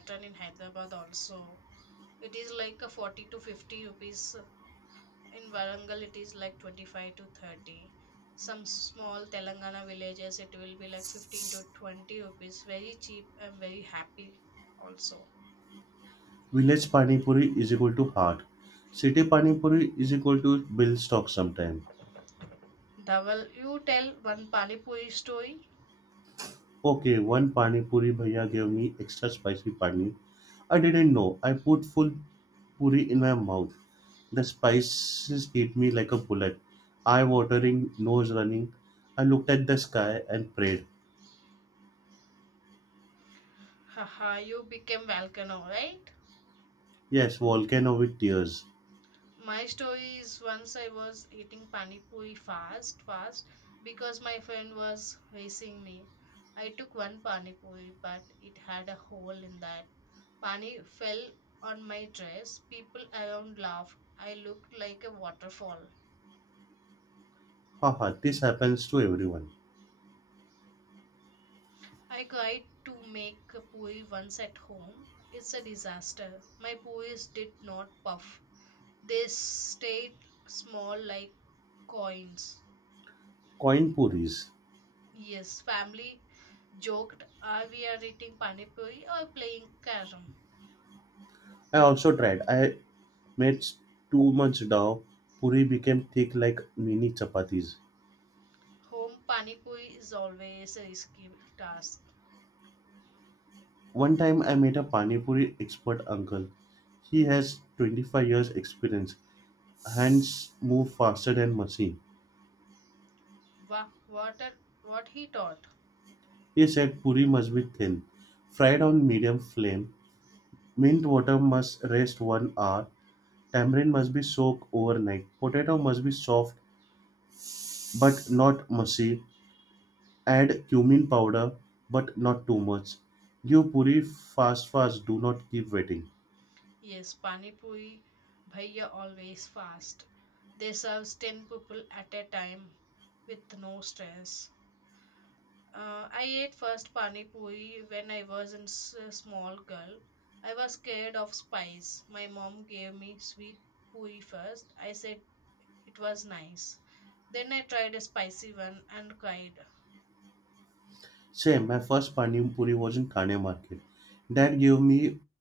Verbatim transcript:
done in Hyderabad also. It is like a forty to fifty rupees. In Warangal, it is like twenty-five to thirty. Some small Telangana villages, it will be like fifteen to twenty rupees. Very cheap and very happy also. Village pani puri is equal to heart. City pani puri is equal to bill stock sometime. Dhaval, you tell one Pani Puri story. Okay, one pani puri bhaiya gave me extra spicy pani. I didn't know. I put full puri in my mouth. The spices hit me like a bullet. Eye watering, nose running. I looked at the sky and prayed. Haha, you became volcano, right? Yes, volcano with tears. My story is once I was eating pani puri fast, fast because my friend was racing me. I took one pani puri, but it had a hole in that. Pani fell on my dress. People around laughed. I looked like a waterfall. Haha, this happens to everyone. I tried to make a puri once at home. It's a disaster. My puris did not puff. They stayed small like coins. Coin puris. Yes, family joked, are we are eating pani puri or playing carom? I also tried. I made s- too much dough. Puri became thick like mini chapatis. Home pani puri is always a risky task. One time I met a pani puri expert uncle. He has twenty-five years experience. Hands move faster than machine. Wha- What, a- what he taught. He said puri must be thin, fried on medium flame. Mint water must rest one hour. Tamarind must be soaked overnight. Potato must be soft but not mushy. Add cumin powder but not too much. Give puri fast fast. Do not keep waiting. Yes, pani puri bhaiya always fast. They serve ten people at a time with no stress. Uh, I ate first pani puri when I was in s- a small girl. I was scared of spice. My mom gave me sweet puri first. I said it was nice. Then I tried a spicy one and cried. Same. My first pani puri was in Thane market. Dad gave me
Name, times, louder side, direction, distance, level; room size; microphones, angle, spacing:
voice 1, 0.0-1.9 2.2-4.4 4.9-5.0 5.3-7.9 8.4-14.3 14.8-15.2 22.1-22.6 23.0-25.6 34.1-34.2 41.2-41.4 43.3-46.4 49.4-56.1 56.6-59.8 60.4-61.3 61.6-65.9 71.8-78.7 79.0-80.1 80.5-81.3 81.9-82.6 85.1-90.3 98.8-102.0 113.6-114.5 114.8-115.7 136.8-138.0 138.5-139.9 140.6-142.7 143.3-144.5 145.7-150.0 150.4-153.5 153.9-155.2 155.9-157.0 157.3-159.7, right 4 dB, 55° right, 1.0 m, -39 dB
voice 2, 11.0-11.6 16.5-18.4 18.9-21.8 26.4-26.5 26.8-30.2 30.7-32.2 32.8-33.7 34.3-36.5 37.1-38.7 39.2-40.8 47.1-48.6 67.8-69.5 83.6-84.5 91.5-92.8 93.4-93.7 94.1-95.0 95.4-97.7 103.9-106.5 107.1-109.1 109.8-111.9 116.6-118.0 118.6-119.9 120.8-122.9 123.5-126.5 127.4-129.2 130.3-131.6 131.9-132.9 133.4-134.1 134.4-136.0 161.3-163.8 164.3-165.2, right 2 dB, 15° right, 0.3 m, -25 dB
3.9 x 2.2 x 3.4 m
head